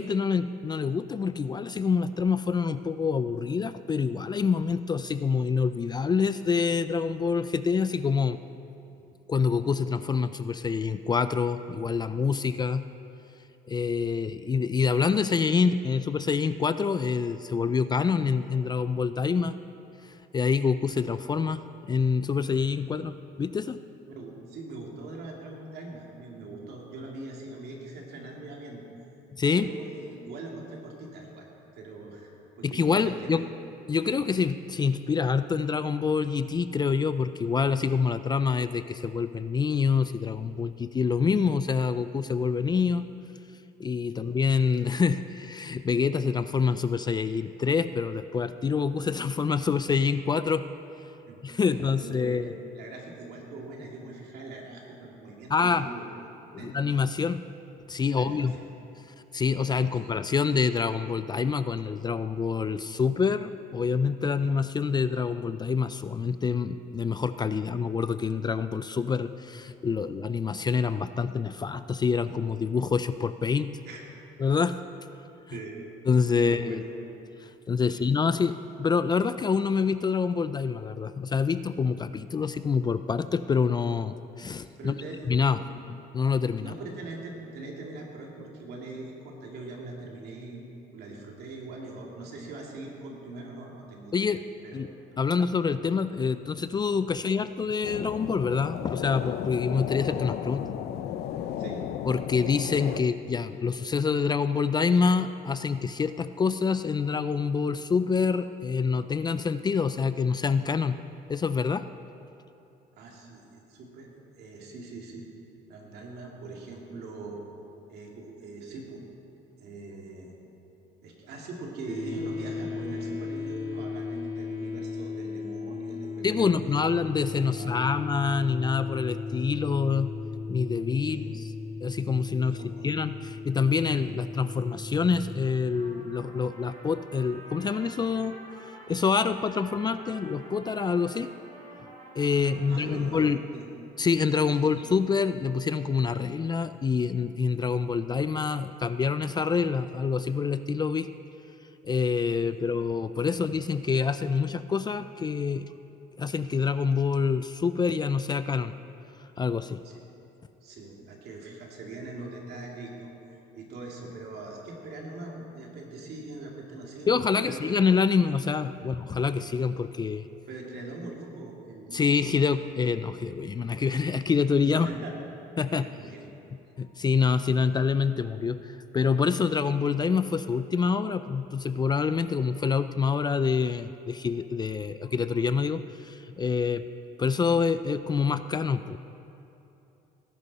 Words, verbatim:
no le, no le guste, porque igual así como las tramas fueron un poco aburridas, pero igual hay momentos así como inolvidables de Dragon Ball G T, así como cuando Goku se transforma en Super Saiyajin cuatro, igual la música. Eh, y, y hablando de Saiyajin, eh, Super Saiyajin cuatro eh, se volvió canon en, en Dragon Ball Daima. Eh, ahí Goku se transforma en Super Saiyajin cuatro. ¿Viste eso? Sí, me gustó Dragon Ball Daima. Me, me gustó. Yo la vi así, a medida que se estrenando iba viendo. ¿Sí? Igual la encontré cortita, igual. Pero. Es que igual, yo, yo creo que se, se inspira harto en Dragon Ball G T, creo yo, porque igual así como la trama es de que se vuelven niños y Dragon Ball G T es lo mismo, o sea, Goku se vuelve niño. Y también Vegeta se transforma en Super Saiyajin tres, pero después al tiro Goku se transforma en Super Saiyajin cuatro. Entonces... La gráfica igual fue buena, yo me fijaba en la gráfica. Ah, la animación. Sí, obvio. Sí, o sea, en comparación de Dragon Ball Daima con el Dragon Ball Super, obviamente la animación de Dragon Ball Daima es sumamente de mejor calidad. Me acuerdo que en Dragon Ball Super lo, la animación eran bastante nefastas y eran como dibujos hechos por Paint, ¿verdad? Entonces, entonces sí, no, sí. Pero la verdad es que aún no me he visto Dragon Ball Daima, la verdad. O sea, he visto como capítulos, así como por partes, pero no, no lo he terminado. No lo he terminado. Oye, hablando sobre el tema, eh, entonces tú cachai harto de Dragon Ball, ¿verdad? O sea, porque me gustaría hacerte unas preguntas. Sí. Porque dicen que ya los sucesos de Dragon Ball Daima hacen que ciertas cosas en Dragon Ball Super eh, no tengan sentido, o sea, que no sean canon. ¿Eso es verdad? Ah, sí, Super, eh, sí, sí, sí. La Daima, por ejemplo, eh, eh, sí, eh, es, ah, sí, porque no viajan con el Super. Sí, pues no, no hablan de Zenosama ni nada por el estilo, ni de Bills, así como si no existieran. Y también el, las transformaciones, el, los, los, las pot, el, ¿cómo se llaman esos, esos aros para transformarte? Los Potaras, algo así. Eh, en Dragon Ball, sí, en Dragon Ball Super le pusieron como una regla y en, y en Dragon Ball Daima cambiaron esa regla, algo así por el estilo Bills. Eh, pero por eso dicen que hacen muchas cosas que hacen que Dragon Ball Super ya no sea canon, algo así. Sí, sí, hay que fijarse bien en los detalles y, y todo eso, pero hay que esperar nomás, de repente siguen, de repente no siguen. Y ojalá que sigan el anime, o sea, bueno, ojalá que sigan porque... Pero el creador no tuvo... Sí, Hideo... Eh, no, Hideo Kojima, aquí, aquí de Toriyama. Sí, no, sí, lamentablemente murió. Pero por eso Dragon Ball Daima fue su última obra, entonces probablemente como fue la última obra de, de, de Akira Toriyama, digo, eh, por eso es, es como más canon. Pues.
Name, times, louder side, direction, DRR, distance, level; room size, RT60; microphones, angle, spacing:
voice 1, 0.0-8.4 9.3-12.9 13.7-19.5 20.0-23.8 29.3-29.7 32.6-33.4 33.9-43.1 43.8-50.6 51.4-52.5 55.5-55.9 56.5-57.4 57.9-58.5 59.3-73.7 74.4-74.8 76.1-76.8 77.4-84.9 85.3-85.7 86.1-86.7 94.1-94.4 94.7-94.9 95.2-100.7 102.1-111.0 111.3-111.8 126.2-130.1 130.5-131.5 131.8-138.4 138.9-141.3 142.1-143.4 144.0-151.1 151.8-155.7 156.2-158.7 159.4-159.8 167.1-170.2 171.9-174.9 175.6-175.9 176.8-186.8 187.2-189.0, left 5 dB, 25° left, 12 dB, 0.4 m, -26 dB
voice 2, 24.2-28.8 29.4-31.5 31.7-33.5 44.1-44.3 51.3-51.4 52.0-56.1 56.6-56.7 58.1-58.6 59.9-60.1 73.8-74.1 75.5-75.8 76.4-76.9 77.9-78.1 84.8-85.2 85.6-85.8 86.6-90.6 90.9-94.3 94.6-94.8 95.3-95.4 97.1-97.2 101.6-101.9 113.0-115.3 115.7-117.4 117.9-119.0 119.6-120.3 121.0-126.8 127.5-127.9 131.0-131.3 132.4-132.9 142.4-143.6 144.6-144.7 152.5-152.7 153.3-153.4 159.8-160.0 160.6-167.6 168.8-168.9 170.5-172.0 174.7-175.1 175.8-176.3, right 3 dB, 70° right, -1 dB, 2.7 m, -42 dB
sound 1, 97.8-103.0, left 10 dB, 75° left, 0.6 m, -34 dB
sound 2, 121.9-135.4, left 4 dB, 5° right, 3.3 m, -36 dB
Trumpet, 135.7-143.6, right 1 dB, 55° right, 3.8 m, -48 dB
18.5 x 11.0 x 4.2 m, 2.9 s
cardioid pair, 110°, 17 cm